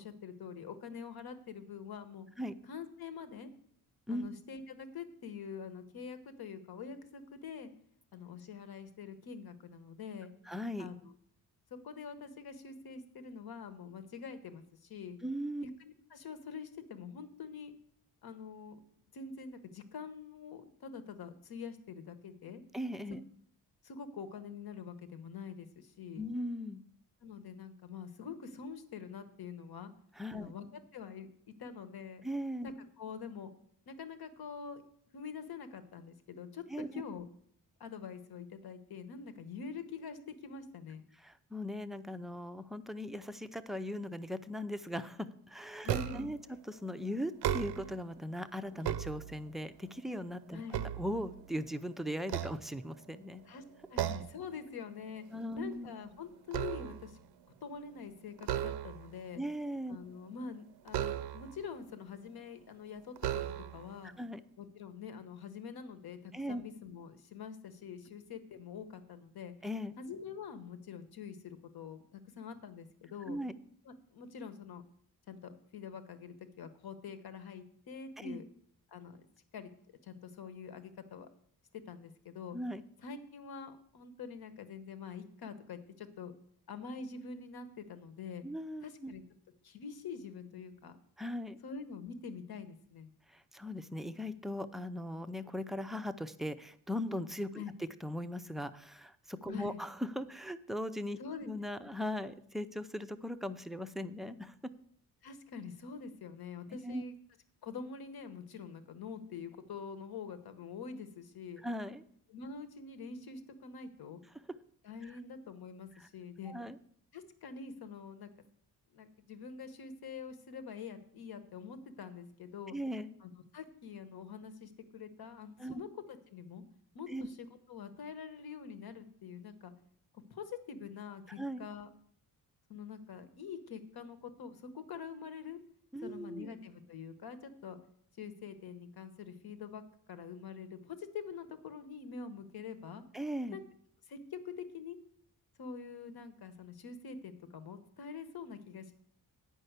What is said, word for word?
しゃってる通り、お金を払ってる分はもうはい。完成まで、あの、うん。していただくっていう、あの、契約というか、お約束で、あの、お支払いしてる金額なので、はい。あの、そこで私が修正してるのはもう間違えてますうし、逆ーん。に私はそれしててもほんとに、あの、全然なんか時間をただただ費やしてるだけで、えええすえ。すごくお金になるわけでもないですうーし、ん。なのでなんか、まあ、すごく損してるなっていうのは、あの、はい。分かってはいいたのえで、なんかえ。こう、でも、なかなかこう踏み出せなかったんですけど、ちょっとええ。今日アドバイスをいただいて、なんだか言える気がしてきましたね。もうね、なんかあの、ほんとに優しい方は言うのが苦手なんですが、ね、ちょっとその言うっていうことがまたな新たな挑戦で、できるようになったらはい。また、おおっていう自分と出会えるかもしれませんね。確かにそうですよあね。なんあ。かほんとに私断れない性格だったのえで、あえ。の、まあ、あの、もちろんその初め、あの、雇った時とかは、はい。もちろんね、あの、初めなのでたくさんええ。ミスもしましたし、修正点も多かったので、ええ。初めはもちろん注意することたくさんあったんですけど、はい。ま、もちろんその、ちゃんとフィードバックあげる時は肯定から入ってってええ。いう、あの、しっかりちゃんとそういうあげ方はしてたんですけど、はい。最近はほんとになんか全然、まあ、いっかとか言ってちょっと甘い自分になってたのうで、確かーん。にちょっと厳しい自分というか、はい。そういうのを見てみたいですね。そうですね、意外とあの、ね、これから母としてどんどん強くはい。なっていくと思いますが、そこもはい。同時に必そうです要なよね。はい、成長するところかもしれませんね。確かにそうですよね。ええ。私、たし子供にね、もちろんなんかノーっていうことの方が多分多いですし、はい。今のうちに練習しとかないと大変だと思いますし、で、はい。確かにそのなんかなんか自分が修正をすればいいやいいやって思ってたんですけえど、え。あの、さっきあの、お話ししてくれた、あ、はい。その子たちにも、もっとええ。仕事を与えられるようになるっていうなんか、こうポジティブな結はい。果、そのなんかいい結果のことをそこから生まれる、うーその、ま、ネガん。ティブというか、ちょっと修正点に関するフィードバックから生まれるポジティブなところに目を向ければ、ええ。なんか積極的に、そういうなんかその修正点とかも伝えれそうな気がし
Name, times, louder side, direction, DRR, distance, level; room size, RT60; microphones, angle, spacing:
voice 1, 0.0-2.3 2.7-3.5 4.1-7.7 8.1-10.3 10.8-11.1 11.8-15.2 15.6-17.7 18.2-18.8 19.1-22.6 23.1-23.2 23.8-26.2 27.2-29.9 30.3-31.3 31.6-32.2 32.6-33.5 33.9-34.8 35.1-37.2 37.8-41.0 45.8-46.4 50.5-50.8 53.5-53.6 53.9-55.2 55.5-57.2 57.6-59.4 59.9-63.4 63.7-64.1 64.6-69.5 70.0-73.4 73.9-74.8 75.3-78.4 78.9-79.3 79.5-79.7 80.0-81.3 81.9-82.6 83.0-86.3 86.7-88.4 88.8-89.2 89.6-91.0 91.6-93.1 97.5-97.7 99.5-99.8 101.2-101.5 105.2-107.1 107.6-111.6 112.3-114.2 114.8-116.6 117.1-118.3 118.9-122.8 123.2-126.6 126.9-127.4 127.7-129.7 130.3-131.9 132.7-135.6 136.0-137.8 138.2-139.8 140.1-143.0 143.5-143.6 144.1-145.0 145.6-148.9, left 6 dB, 70° left, 10 dB, 1.1 m, -45 dB
voice 2, 10.5-10.9 15.2-15.6 22.7-23.2 26.2-26.8 30.2-30.5 32.2-32.7 36.7-37.0 41.2-46.4 46.6-50.6 51.0-53.4 55.3-55.9 59.4-60.0 64.2-64.4 66.3-66.6 69.6-69.9 73.3-73.5 78.2-78.4 82.5-82.8 88.4-89.1 91.2-91.6 93.3-97.6 98.0-101.2 101.5-104.7 106.8-107.0 111.6-112.0 115.0-115.2 116.0-116.1 116.5-116.8 122.7-123.2 125.6-125.8 127.1-127.3 131.4-131.7 135.9-136.5 143.1-143.6, equal, ahead, 10 dB, 0.4 m, -39 dB
Ruler Twangs, 45.8-46.4 47.3-48.1 48.6-49.7 50.2-51.7 52.2-53.2 54.0-54.5 54.8-55.1 55.5-57.2 58.4-59.2 60.9-61.7 62.4-62.5 63.2-63.9, right 11 dB, 85° right, 0.6 m, -37 dB
9.1 x 5.5 x 8.0 m, 0.65 s
wide cardioid pair, 125°, 39 cm